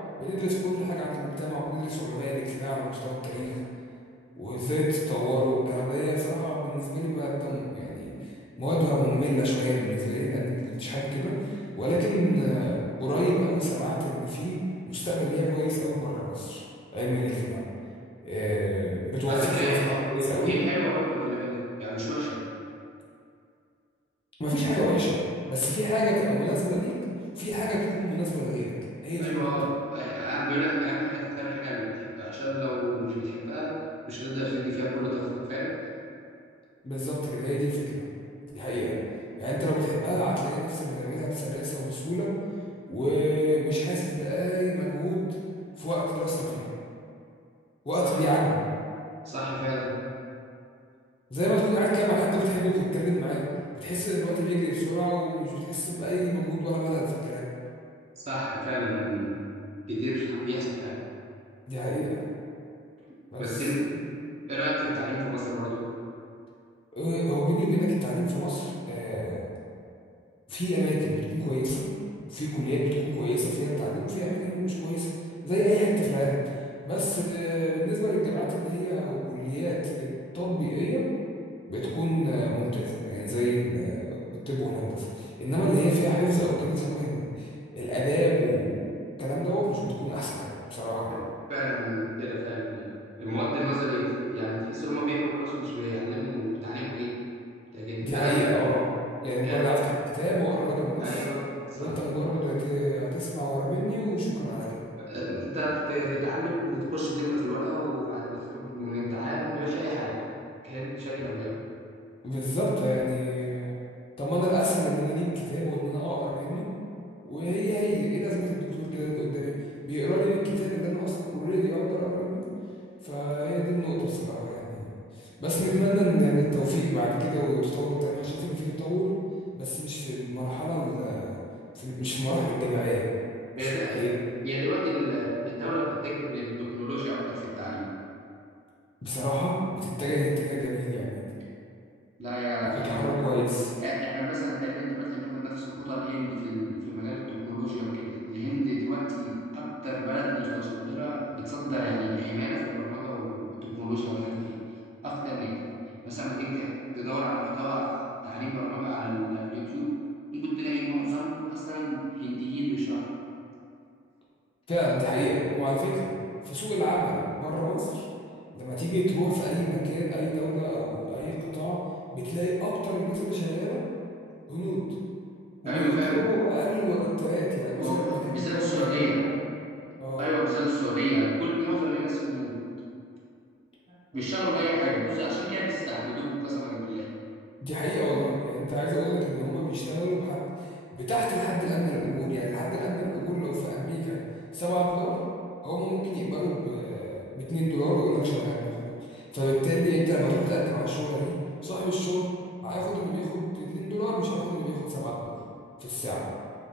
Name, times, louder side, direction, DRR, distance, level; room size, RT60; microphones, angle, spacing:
voice 1, 0.2-3.6 4.4-8.1 8.6-14.6 14.9-16.6 16.9-17.7 18.2-20.6 24.4-25.2 25.5-27.0 27.4-28.7 29.0-29.5 36.8-38.0 38.5-39.0 39.4-42.3 42.9-45.3 45.8-46.7 47.8-48.6 51.3-53.4 53.7-57.5 61.7-62.2 63.3-63.4 66.9-69.5 70.5-71.9 72.3-75.1 75.4-76.4 76.8-81.0 81.7-84.2 84.5-87.5 87.7-88.9 89.2-91.2 98.0-98.9 99.2-101.1 101.8-104.8 112.2-113.7 114.2-116.7 117.2-119.6 119.8-122.4 123.0-124.9 125.4-129.1 129.5-131.4 131.7-133.1 133.5-134.1 139.0-141.2 142.6-143.7 164.7-166.1 166.5-168.1 168.5-171.8 172.1-173.8 174.5-174.8 175.6-179.4 180.0-180.2 187.6-194.2 194.5-195.2 195.6-201.4 201.6-202.3 202.6-205.4 205.8-206.2, equal, 30° left, -5 dB, 0.4 m, -28 dB
voice 2, 19.3-20.0 20.4-22.4 29.2-33.8 34.1-35.7 48.0-48.2 49.3-50.0 55.9-56.0 58.2-59.3 59.9-61.0 63.4-63.8 64.5-65.8 91.1-91.2 91.5-92.9 93.2-97.1 97.7-98.5 99.4-99.7 101.0-102.0 105.0-110.1 110.6-111.5 133.6-134.0 134.4-137.9 142.2-143.1 143.8-154.5 155.0-155.6 156.0-159.8 160.3-163.1 175.6-176.2 177.8-179.2 179.8-179.9 180.2-182.5 183.9-187.1, equal, 35° right, -6 dB, 0.6 m, -30 dB
2.5 x 2.2 x 3.3 m, 2.4 s
head